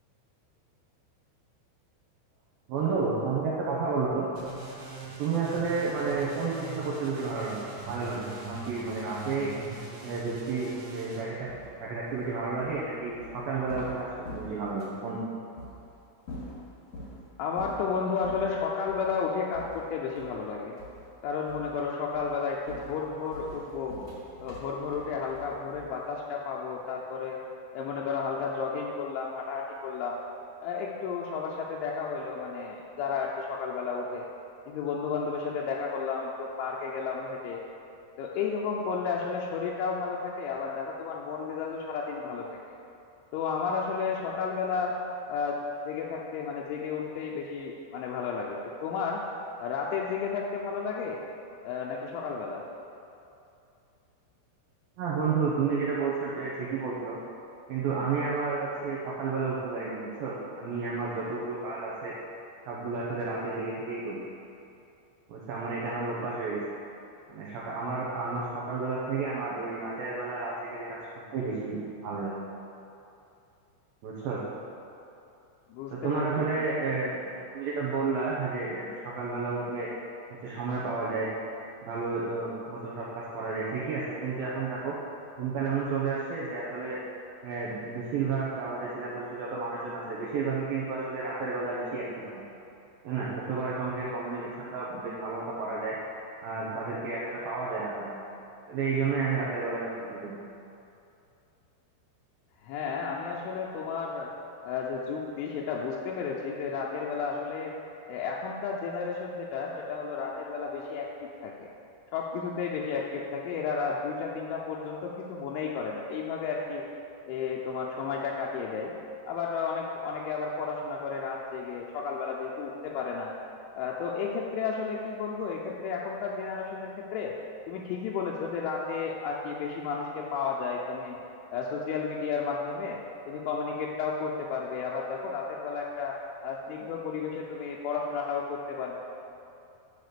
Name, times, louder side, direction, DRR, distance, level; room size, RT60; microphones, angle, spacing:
voice 1, 2.7-4.3 5.2-9.5 10.0-11.5 11.8-14.1 14.3-15.3 55.0-57.2 57.7-62.1 62.7-64.2 65.3-66.6 67.3-70.9 71.3-72.4 74.0-74.4 75.9-77.2 77.5-79.9 80.4-81.3 81.8-85.0 85.4-87.0 87.4-92.1 92.3-92.4 93.0-96.0 96.4-98.2 98.7-99.9 100.2-100.4, right 4 dB, 90° right, -6 dB, 2.0 m, -31 dB
Destiny bass, 4.3-11.2, right 4 dB, 55° right, 1.9 m, -42 dB
sound 1, 11.4-15.1 15.6-15.7 16.2-17.2 17.6-17.9 18.2-18.5 18.9-19.1 19.5-20.5 20.8-21.1 21.5-21.8 22.1-26.1, left 1 dB, 35° left, 1.2 m, -45 dB
voice 2, 17.4-20.7 21.2-24.0 24.4-27.4 27.7-30.2 30.6-34.3 34.7-37.6 38.2-42.5 43.3-44.9 45.3-45.6 45.9-49.2 49.6-51.2 51.6-52.6 75.7-76.8 102.6-104.3 104.6-107.8 108.1-111.7 112.1-116.9 117.3-118.9 119.3-123.3 123.7-127.3 127.7-131.2 131.5-133.0 133.3-136.1 136.4-139.0, left 5 dB, 85° left, -3 dB, 3.0 m, -32 dB
12.0 x 4.0 x 6.8 m, 2.7 s
omnidirectional pair, 5.7 m